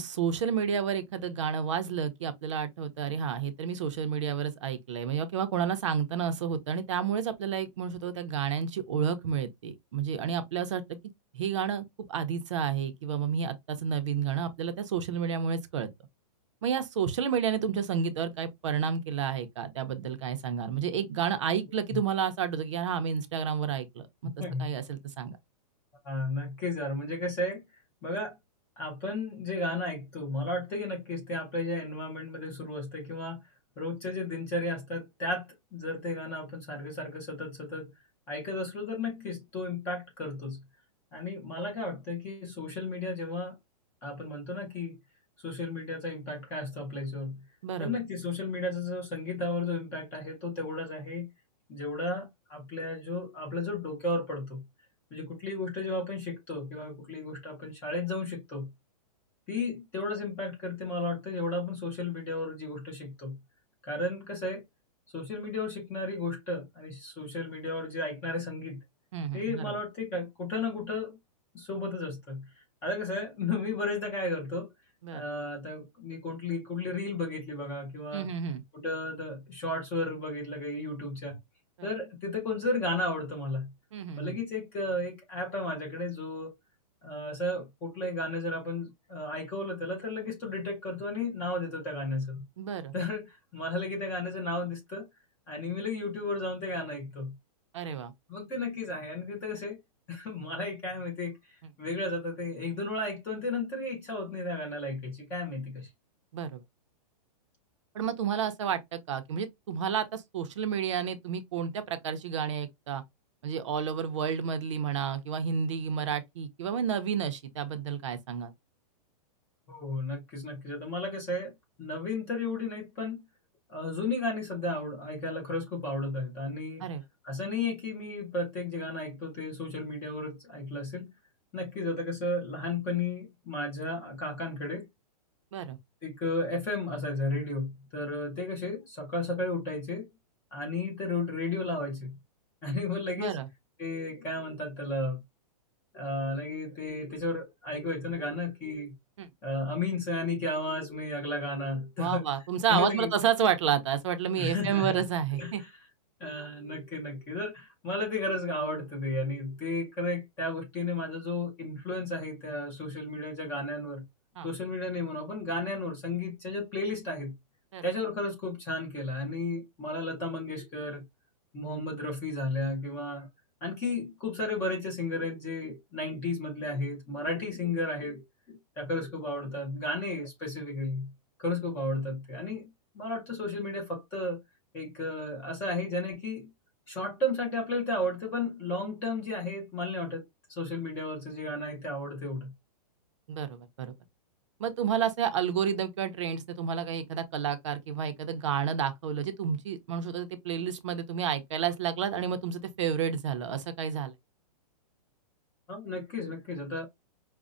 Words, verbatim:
Social मीडियावर एखादं गाणं वाजलं, की आपल्याला आठवतं, "अरे हां, हे तर मी सोशल मीडियावरच ऐकलंय." म्हणजे किंवा कोणाला सांगताना असं होतं आणि त्यामुळेच आपल्याला एक म्हणू शकतो त्या गाण्यांची ओळख मिळते. म्हणजे आणि आपल्याला असं वाटतं, की हे गाणं खूप आधीचं आहे किंवा मग मी आत्ताचं नवीन गाणं आपल्याला त्या सोशल मीडियामुळेच कळतं. मग या सोशल मीडियाने तुमच्या संगीतावर काय परिणाम केला आहे का? त्याबद्दल काय सांगाल? म्हणजे एक गाणं ऐकलं, की तुम्हाला असं आठवतं, की हां, मी Instagramवर ऐकलं. मग तसं काही असेल तर सांगा? हां, नक्कीच यार. म्हणजे कसं आहे, बघा आपण जे गाणं ऐकतो, मला वाटतं की नक्कीच ते आपल्या ज्या एन्व्हायर्नमेंटमध्ये सुरू असतं किंवा रोजच्या जे दिनचर्या असतात, त्यात जर ते गाणं आपण सारखं-सारखं, सतत-सतत ऐकत असलो, तर नक्कीच तो इम्पॅक्ट करतोच. आणि मला काय वाटतं, की सोशल मीडिया जेव्हा आपण म्हणतो ना, की सोशल मीडियाचा इम्पॅक्ट काय असतो आपल्या ह्याच्यावर, तर बरोबर. नक्कीच सोशल मीडियाचा जो संगीतावर जो इम्पॅक्ट आहे, तो तेवढाच आहे, जेवढा आपल्या जो आपल्या जो डोक्यावर पडतो. म्हणजे कुठलीही गोष्ट जेव्हा आपण शिकतो किंवा कुठलीही गोष्ट आपण शाळेत जाऊन शिकतो, ती तेवढाच इम्पॅक्ट करते मला वाटतं, जेवढा आपण सोशल मीडियावर जी गोष्ट शिकतो. कारण कसं आहे, सोशल मीडियावर शिकणारी गोष्ट आणि सोशल मीडियावर जे ऐकणारे संगीत, हं, हं. हे मला बरोबर. वाटते का कुठं ना कुठं सोबतच असतं. आता कसं आहे, मी बरेचदा काय करतो, अ, बरं. आता मी कुठली कुठली रील बघितली बघा किंवा हं, हं, हं. कुठं शॉर्ट्सवर बघितलं काही YouTubeच्या, बरं. तर तिथं कोणचं तरी गाणं आवडतं मला. हं, हं, मग हं. लगेच एक अ, एक ॲप आहे माझ्याकडे जो अ, असं कुठलंही गाणं जर आपण अ, ऐकवलं त्याला, तर लगेच तो डिटेक्ट करतो आणि नाव देतो त्या गाण्याचं. बरं. तर मला लगेच त्या गाण्याचं नाव दिसतं आणि मी लगेच YouTubeवर जाऊन ते गाणं ऐकतो. अरे वाह! मग ते नक्कीच आहे आणि तिथं कसे मला एक काय माहिती एक हं. वेगळंच आता ते एक दोन वेळा ऐकतो आणि ते नंतर काही इच्छा होत नाही त्या गाण्याला ऐकायची. काय माहिती कशी? बरोबर. पण मग तुम्हाला असं वाटतं का, की म्हणजे तुम्हाला आता सोशल मीडियाने तुम्ही कोणत्या प्रकारची गाणी ऐकता? म्हणजे ऑल ओव्हर वर्ल्डमधली म्हणा किंवा हिंदी, मराठी किंवा मग नवीन अशी त्याबद्दल काय सांगाल? हो, हो. नक्कीच, नक्कीच. आता मला कसं आहे, नवीन तर एवढी नाहीत, पण अ, जुनी गाणी सध्या आवड ऐकायला खरंच खूप आवडत आहेत आणि अरे असं नाहीये, की मी प्रत्येक जे गाणं ऐकतो ते सोशल मीडियावरच ऐकलं असेल. नक्कीच, आता कसं लहानपणी माझ्या काकांकडे बरं. एक अ, एफ-एम असायचा रेडिओ. तर अ, ते कसे सकाळ-सकाळी उठायचे आणि ते रो रेडिओ लावायचे आणि मग लगेच बरं. ते काय म्हणतात त्याला अ, नाही ते त्याच्यावर ऐकू ना गाणं, की हं. अ, अमीन सयानी की आवाज में अगला गाना. वाह! तर वाह! तुमचा ते आवाज मला लगेच तसाच वाटला आता. असं वाटलं मी एफ-एमवरच आहे. अ, नक्की, नक्की. तर मला ते खरंच आवडतं ते आणि ते खरं एक त्या गोष्टीने माझा जो इन्फ्लुअन्स आहे त्या सोशल मीडियाच्या गाण्यांवर, हां. सोशल मीडिया नाही म्हणू आपण गाण्यांवर, संगीतच्या ज्या प्लेलिस्ट आहेत, बरं. त्याच्यावर खरंच खूप छान केलं आणि मला लता मंगेशकर, मोहम्मद रफी झाल्या किंवा आणखी खूप सारे बरेचसे सिंगर आहेत जे नव्वदच्या मधले आहेत. मराठी सिंगर आहेत. त्या खरंच खूप आवडतात. गाणे स्पेसिफिकली खरंच खूप आवडतात ते आणि मला वाटतं सोशल मीडिया फक्त एक अ, असं आहे ज्याने की शॉर्ट टर्मसाठी आपल्याला ते आवडते, पण लाँग टर्म जी आहे मला नाही वाटत सोशल मीडियावरचं जे गाणं आहे ते आवडतं एवढं. बरोबर, बरोबर. मग तुम्हाला असं अल्गोरिदम किंवा ट्रेंड्सने तुम्हाला काही एखादा कलाकार किंवा एखादं गाणं दाखवलं, जे तुमची म्हणू शकतो ते प्लेलिस्टमध्ये तुम्ही ऐकायलाच लागलात आणि मग तुमचं ते फेव्हरेट झालं, असं काही झालंय? हां, नक्कीच, नक्कीच. आता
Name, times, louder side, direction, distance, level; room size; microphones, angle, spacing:
voice 1, 0.0-11.0 11.3-15.9 16.6-24.3 24.6-25.4 47.6-48.0 69.1-69.8 75.0-75.2 78.1-78.6 81.8-81.9 83.9-84.4 92.6-92.9 97.7-98.1 106.3-106.6 107.9-113.0 113.4-118.5 126.8-127.0 135.5-135.8 143.1-143.5 149.2-149.3 152.0-155.6 164.4-164.5 167.7-167.8 193.3-193.9 194.6-204.1, right 7 dB, 50° right, 0.5 m, -30 dB
voice 2, 24.4-24.7 26.0-27.6 28.0-28.4 28.8-33.4 33.8-35.4 35.7-37.9 38.3-40.6 41.1-43.5 44.0-45.0 45.4-47.4 47.8-51.3 51.7-54.6 55.1-58.7 59.5-63.4 63.8-64.6 65.1-68.8 69.3-71.2 71.5-72.5 72.8-74.7 75.1-78.3 78.7-81.4 81.8-83.7 84.1-86.5 87.0-92.4 92.9-95.1 95.5-97.4 98.3-99.8 100.1-101.3 101.8-105.9 119.7-121.5 121.8-123.2 123.7-126.9 127.2-131.1 131.5-134.9 136.0-140.1 140.5-142.2 142.6-143.4 143.8-145.2 145.9-149.0 149.4-152.2 152.7-153.1 154.4-155.0 155.3-155.7 156.2-164.1 164.4-167.4 167.8-171.1 171.5-173.3 173.6-178.2 178.5-181.1 181.4-182.7 182.9-184.4 184.7-186.5 186.9-190.2 190.5-192.5 205.7-206.9, left 2 dB, 10° left, 0.4 m, -33 dB
5.0 x 2.0 x 2.4 m
hypercardioid pair, 180°, 21 cm